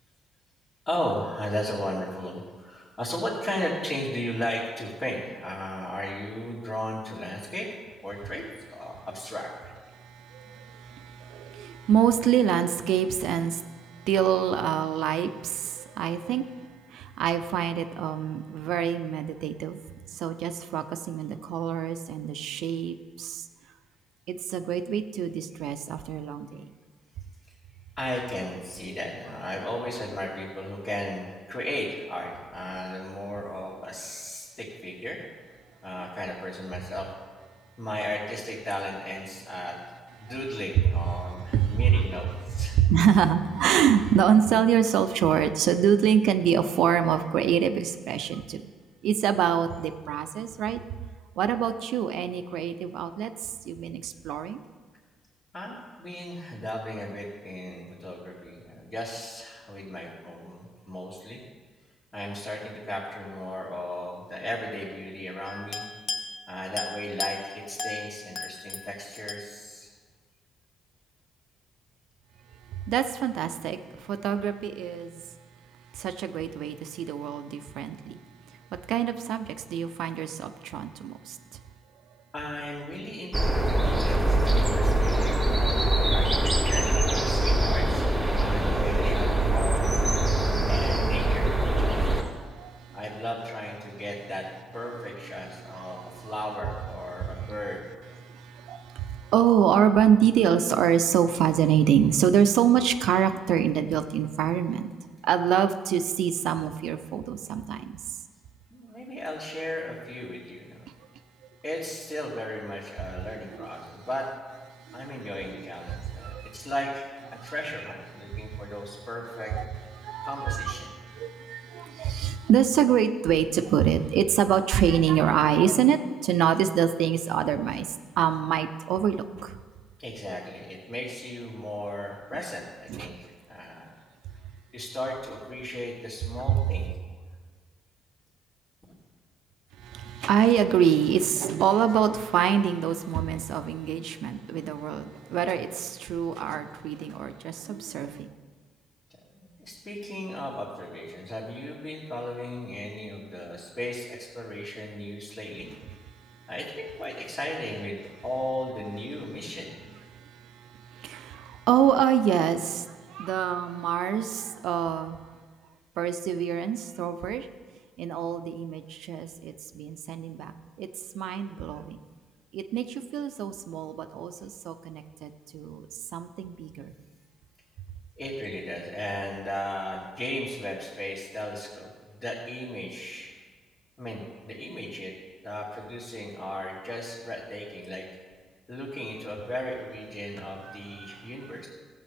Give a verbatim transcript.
Oh, uh, that's wonderful. Uh, so, what kind of things do you like to paint? Uh, are you drawn to landscape, portraits, or abstract? Mostly landscapes and still uh, lifes, I think. I find it um, very meditative. So, just focusing on the colors and the shapes, it's a great way to distress after a long day. I can see that. Uh, I've always admired people who can create art. Uh, I'm more of a stick figure uh, kind of person myself. My artistic talent ends at doodling on meeting notes. Don't sell yourself short. So, doodling can be a form of creative expression too. It's about the process, right? What about you? Any creative outlets you've been exploring? I've been dabbling a bit in photography, uh, just with my phone mostly. I'm starting to capture more of the everyday beauty around me. Uh, that way, light hits things, interesting textures. That's fantastic. Photography is such a great way to see the world differently. What kind of subjects do you find yourself drawn to most? I'm really into landscapes, especially architecture and street arts, uh, the way they have form and nature touches. I'd love trying to get that perfect shot of a flower or a bird. Oh, urban details are so fascinating. So there's so much character in the built environment. I'd love to see some of your photos sometimes. Maybe I'll share a few with you. It's still very much a learning process, but I'm enjoying the challenge. Uh, It's like a treasure hunt, looking for those perfect composition. That's a great way to put it. It's about training your eye, isn't it? To notice the things otherwise um, might overlook. Exactly. It makes you more present, I think. Uh, you start to appreciate the small thing. I agree. It's all about finding those moments of engagement with the world, whether it's through art, reading, or just observing. Speaking of observations, have you been following any of the space exploration news lately? Uh, it's been quite exciting with all the new mission. Oh, uh, yes, the Mars uh, Perseverance rover in all the images it's been sending back. It's mind blowing. It makes you feel so small but also so connected to something bigger. It really does. And uh, James Webb Space Telescope, the image, I mean, the image it uh, producing are just breathtaking, like looking into a very region of the universe.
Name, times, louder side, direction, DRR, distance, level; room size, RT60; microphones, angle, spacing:
voice 1, 0.9-8.4 8.7-9.7 28.0-35.2 35.8-37.1 37.8-39.8 40.2-42.8 55.5-61.4 62.1-65.8 66.5-69.9 82.3-85.2 86.1-89.9 90.7-91.5 91.8-92.2 92.9-94.4 94.7-97.8 108.7-110.9 111.6-114.3 114.9-117.1 117.4-119.5 120.2-120.9 130.0-133.9 134.7-136.9 149.3-155.7 156.5-159.7 178.2-183.3 184.0-185.1 185.4-188.0 188.7-191.7, equal, 35° left, -7 dB, 2.4 m, -35 dB
voice 2, 10.0-16.5 16.9-19.8 20.1-23.4 24.3-26.7 40.2-40.3 41.5-42.0 42.7-48.7 49.0-50.8 51.4-53.3 53.6-54.6 72.8-75.2 75.9-78.2 78.7-81.4 92.5-93.0 95.7-96.3 97.2-97.5 98.2-104.8 105.2-107.9 113.6-113.7 114.8-115.0 115.9-116.7 117.3-117.5 118.3-118.6 119.4-119.7 120.0-120.6 121.1-127.9 128.2-129.5 132.9-133.1 136.5-136.6 139.8-148.3 160.1-165.2 166.0-167.5 168.0-170.5 170.8-170.9 171.1-172.0 172.5-175.9 176.1-176.9 190.7-191.2, right 9 dB, 85° right, 10 dB, 0.5 m, -26 dB
sound 1, 65.4-66.4 66.8-69.4, left 3 dB, 50° left, 0.8 m, -36 dB
sound 2, 83.3-92.2, right 1 dB, 10° right, 2.3 m, -23 dB
14.5 x 8.0 x 3.5 m, 1.5 s
cardioid pair, 90°, 0 cm